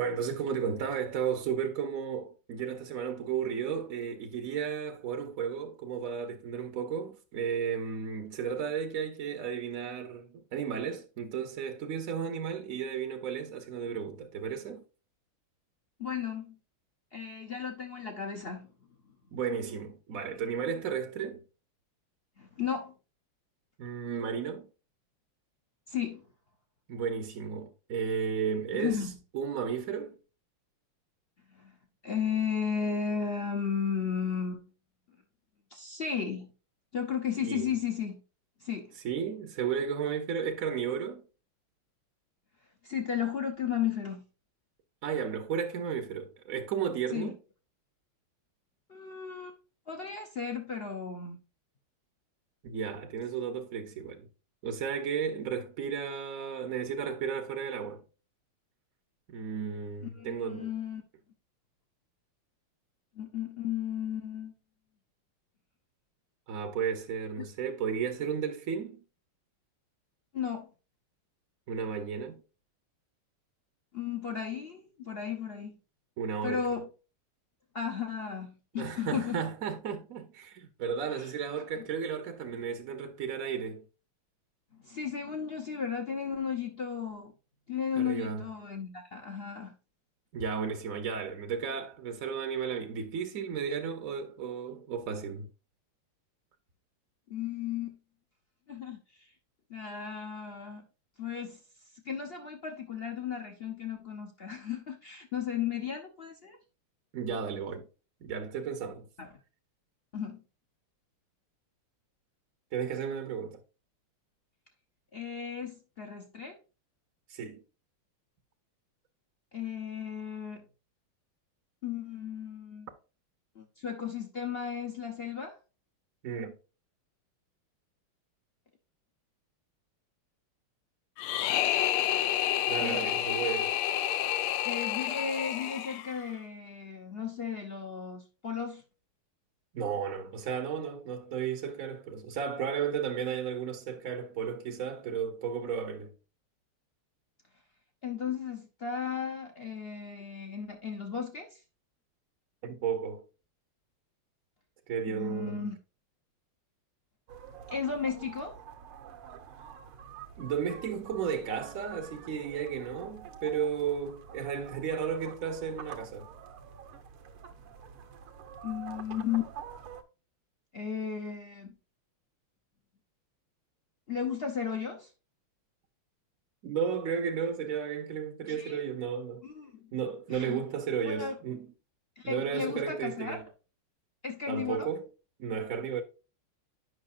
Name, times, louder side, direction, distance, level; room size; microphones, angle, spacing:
voice 1, 0.0-14.8 19.3-21.4 23.8-24.7 26.9-29.0 29.3-30.2 37.4-37.6 39.0-41.2 45.0-47.4 52.6-54.3 54.6-58.0 59.3-60.7 66.5-69.0 71.7-72.4 76.2-76.6 78.8-83.8 87.9-88.4 90.3-95.5 107.1-107.9 108.2-109.1 112.7-113.6 117.3-117.6 126.2-126.6 132.7-133.7 139.7-146.1 152.6-153.2 154.9-155.7 160.4-166.3 176.6-179.4 179.9-181.7 182.2-183.4 184.5-185.0 185.4-186.0, right 7 dB, 60° right, 0.9 m, -33 dB
voice 2, 16.0-16.6 17.1-18.7 22.4-22.9 25.9-26.3 28.7-29.1 31.5-31.8 32.0-34.6 35.7-36.5 36.9-38.2 38.6-39.0 42.8-44.2 47.1-47.3 48.9-49.6 49.9-51.4 60.0-61.0 63.1-64.5 70.3-70.7 73.9-75.8 76.4-76.9 77.7-79.4 81.1-81.8 84.7-87.3 87.7-89.7 97.3-98.0 98.7-99.3 99.7-100.8 101.2-101.6 102.0-106.6 109.2-109.3 110.1-110.4 115.1-116.6 119.5-120.6 121.8-122.9 123.5-125.6 132.8-133.1 134.6-138.8 148.0-151.6 155.0-155.8 157.7-158.6 168.6-169.5 170.7-171.7 174.1-175.1 178.5-178.8 179.4-179.8 180.3-180.6 181.0-181.4 182.2-183.4 184.2-184.9, left 7 dB, 55° left, 0.6 m, -35 dB
sound 1, 131.2-136.3, left 11 dB, 85° left, 1.5 m, -29 dB
sound 2, 157.3-170.0, right 8 dB, 85° right, 1.8 m, -47 dB
9.5 x 5.7 x 2.6 m
omnidirectional pair, 2.4 m